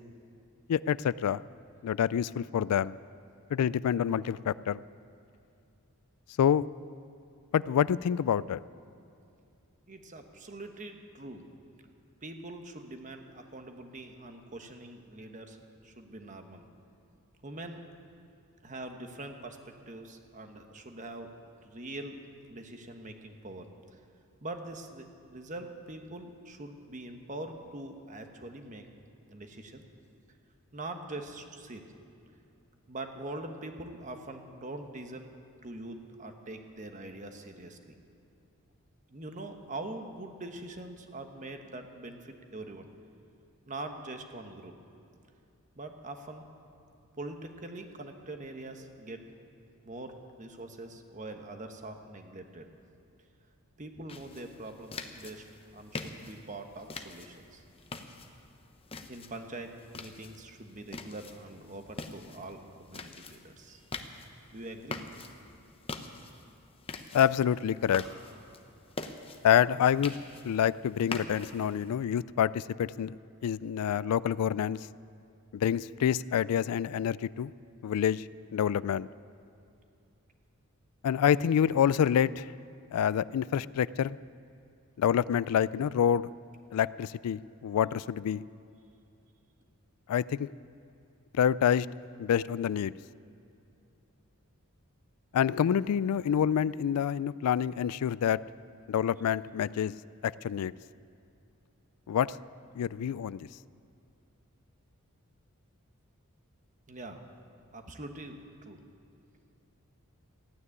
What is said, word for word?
yeah, et cetera that are useful for them. It will depend on multiple factor. So, but what do you think about that? It's absolutely true. People should demand accountability and questioning leaders should be normal. Women have different perspectives and should have real decision making power. But this re- result, people should be empowered to actually make a decision, not just sit. But older people often don't listen to youth or take their ideas seriously. You know how good decisions are made that benefit everyone, not just one group. But often politically connected areas get more resources while others are neglected. People know their problems best and should be part of solutions. In panchayat, meetings should be regular and open to all community leaders. Do you agree? Absolutely correct. And I would like to bring your attention on, you know, youth participates in, in uh, local governance, brings fresh ideas and energy to village development. And I think you will also relate uh, the infrastructure development like, you know, road, electricity, water should be, I think, prioritized based on the needs. And community, you know, involvement in the, you know, planning ensures that development matches actual needs. What's your view on this? Yeah, absolutely true.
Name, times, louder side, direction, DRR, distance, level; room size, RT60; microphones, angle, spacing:
voice 1, 0.7-1.4 1.8-3.0 3.5-4.8 6.4-6.7 7.5-8.6 67.1-68.0 69.4-70.2 70.4-73.2 73.4-74.9 75.5-77.5 77.8-78.2 78.5-79.1 81.0-82.5 82.9-84.2 85.0-86.3 86.7-88.4 90.1-90.5 91.3-91.9 92.2-92.9 95.3-98.4 98.9-99.9 100.2-100.7 102.1-102.3 102.8-103.5, left 9 dB, 90° left, 19 dB, 0.3 m, -27 dB
voice 2, 9.9-11.5 12.2-15.6 15.8-16.7 17.4-17.8 18.6-21.3 21.6-22.2 22.5-24.0 24.4-28.9 29.3-29.9 30.7-31.8 32.9-35.3 35.6-37.9 39.1-42.9 43.7-44.7 45.8-46.5 47.2-49.2 49.8-52.7 53.8-55.4 55.7-57.6 59.1-63.8 64.5-65.0 106.9-107.2 107.7-108.8, right 2 dB, 35° right, 5 dB, 1.1 m, -43 dB
sound 1, 54.1-71.9, left 3 dB, 25° left, 0.7 m, -44 dB
14.5 x 9.6 x 9.7 m, 2.6 s
head